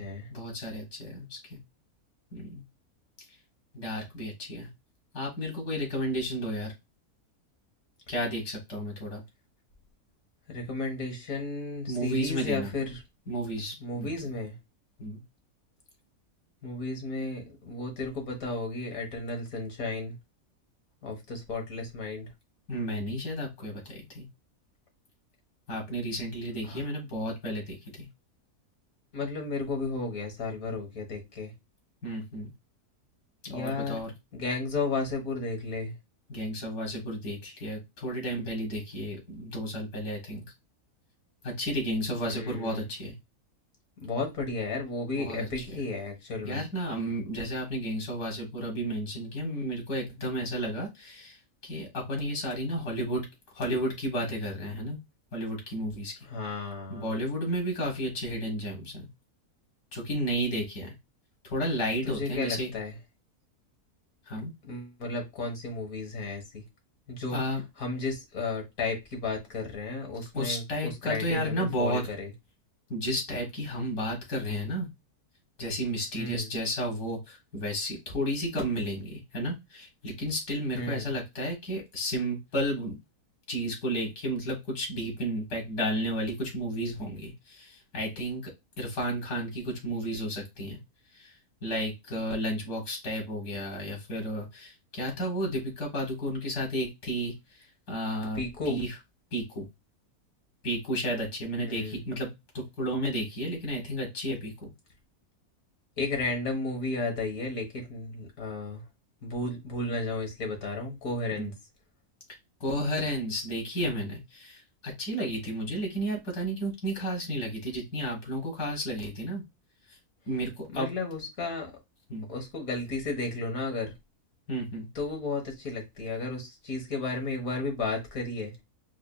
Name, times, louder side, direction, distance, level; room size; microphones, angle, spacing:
voice 1, 0.3-1.4 2.3-2.6 3.7-4.7 5.1-6.7 8.1-9.2 11.9-12.7 13.3-14.1 15.0-15.2 22.7-24.3 25.7-28.1 32.0-32.5 33.5-34.1 36.3-40.4 41.4-43.1 45.1-45.8 46.4-53.3 53.5-55.0 55.3-56.1 56.9-59.1 59.9-60.9 61.4-62.7 64.3-64.5 67.3-67.6 70.3-72.0 72.9-74.9 75.6-83.0 83.5-88.5 88.8-90.8 91.1-91.3 91.6-97.3 97.9-98.4 98.7-98.9 99.3-99.7 100.6-104.7 111.4-111.5 112.6-119.4 120.3-120.9 122.1-122.3 124.5-124.9, equal, 85° left, 2.2 m, -32 dB
voice 2, 10.5-13.0 13.8-14.5 16.6-20.1 21.0-22.3 26.6-26.8 29.1-31.5 33.5-34.0 34.3-35.9 42.3-42.8 44.0-46.6 56.3-57.1 62.0-62.9 64.6-66.6 67.1-67.4 67.8-72.3 76.1-76.5 80.7-81.1 98.3-98.8 101.6-102.0 106.0-108.8 109.2-111.5 120.7-121.7 122.3-123.9 124.9-128.5, left 3 dB, 60° left, 1.7 m, -33 dB
4.8 x 2.8 x 2.2 m
omnidirectional pair, 1.6 m